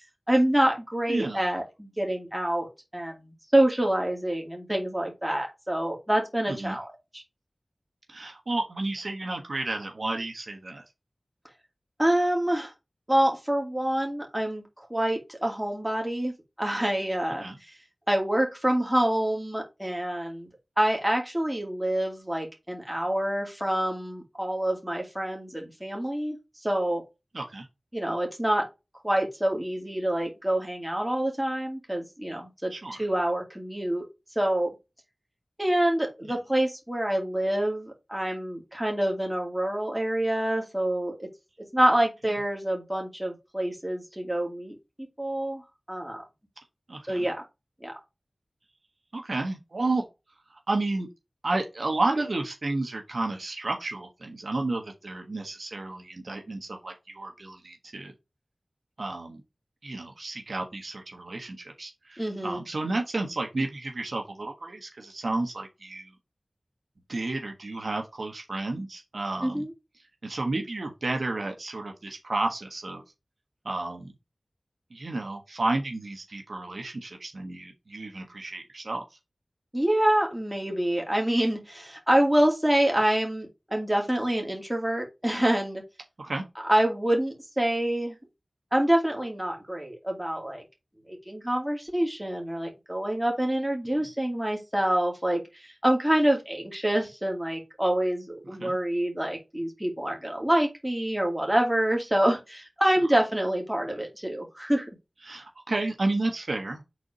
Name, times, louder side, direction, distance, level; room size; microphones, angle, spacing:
voice 1, 0.3-7.2 12.0-12.7 13.1-14.6 14.9-17.7 18.1-20.5 20.8-26.4 26.6-27.0 27.9-28.7 29.0-32.7 33.0-34.1 34.4-34.7 35.6-41.3 41.7-44.8 45.2-45.6 45.9-46.2 47.1-47.4 47.8-47.9 62.2-62.6 69.4-69.7 79.7-85.8 86.6-88.2 88.7-90.6 91.1-104.9, right 1 dB, 10° right, 2.3 m, -26 dB
voice 2, 1.1-1.4 6.5-6.8 8.1-10.8 17.4-17.6 27.3-27.7 32.7-33.0 36.2-36.4 46.9-47.3 49.1-50.0 50.5-51.1 51.4-58.1 59.0-59.4 59.8-66.1 67.1-69.6 70.2-73.0 73.6-74.1 74.9-79.0 86.2-86.4 94.0-94.1 98.6-98.8 105.2-106.8, right 2 dB, 75° right, 1.3 m, -31 dB
4.8 x 4.1 x 4.9 m
wide cardioid pair, 65°, 0 cm